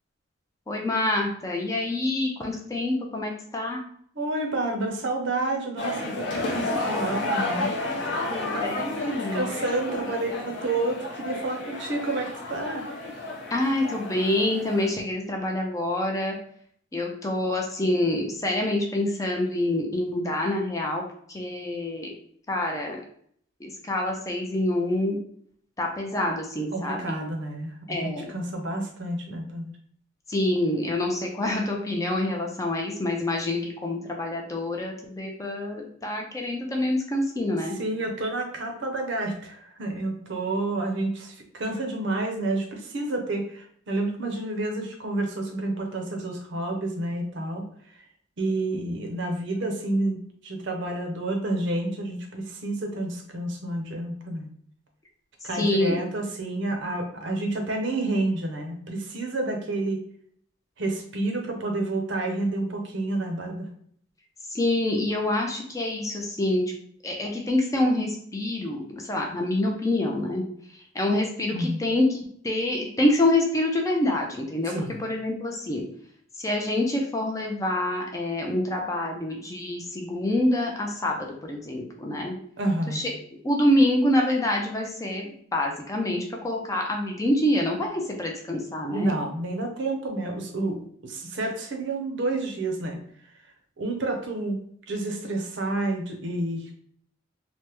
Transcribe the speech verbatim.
Oi, Marta. E aí, quanto tempo? Como é que está? Oi, Bárbara, saudade, nossa, faz tempo que a gente não se falava, né? Tô descansando, trabalhei a vida toda, queria falar contigo, como é que tu tá? Ai, tô bem, também cheguei do trabalho agora. Eu tô, assim, seriamente pensando em, em mudar, na real, porque, cara, escala seis em um tá pesado, assim, sabe? Complicado, né? A gente É, cansa bastante, né, Bárbara? sim, eu não sei qual é a tua opinião em relação a isso, mas imagino que como trabalhadora tu deva estar querendo também um descansinho, né? Sim, eu tô na capa da gaita. Eu tô, a gente se cansa demais, né? A gente precisa ter. Eu lembro que uma vez a gente conversou sobre a importância dos hobbies, né, e tal. E na vida, assim, de trabalhador da gente, a gente precisa ter um descanso, não adianta, né? Ficar Sim, direto assim, a, a, a gente até nem rende, né? Precisa daquele respiro para poder voltar e render um pouquinho, né, Bárbara? sim, e eu acho que é isso, assim, tipo, é, é que tem que ser um respiro, sei lá, na minha opinião, né? É um respiro que Uhum. tem que ter, tem que ser um respiro de verdade, entendeu? Porque, Sim. por exemplo, assim, se a gente for levar é, um trabalho de segunda a sábado, por exemplo, né? Tu Aham. che- O domingo, na verdade, vai ser basicamente para colocar a vida em dia, não vai ser para descansar, né? Não, nem dá tempo, né? Os- O, o certo seriam dois dias, né? Um para tu desestressar e,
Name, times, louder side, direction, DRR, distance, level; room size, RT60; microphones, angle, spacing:
voice 1, 0.7-3.8 8.3-9.5 13.5-16.4 16.9-21.0 21.3-22.1 22.5-23.0 23.6-25.2 25.8-27.3 27.9-28.3 30.3-37.8 55.5-56.0 64.5-66.6 67.0-75.8 76.4-82.3 82.9-83.1 83.4-89.2, left 1 dB, 15° left, 1 dB, 0.3 m, -26 dB
voice 2, 4.2-7.7 8.7-12.8 26.7-29.7 37.8-47.6 48.4-54.5 55.4-60.0 60.8-63.7 71.5-71.8 74.7-75.0 82.6-83.0 88.9-93.0 93.8-94.6 94.9-96.8, right 2 dB, 55° right, 3 dB, 0.6 m, -29 dB
sound 1, 5.8-14.9, left 2 dB, 55° left, 0.6 m, -31 dB
3.3 x 2.1 x 2.9 m, 0.63 s
head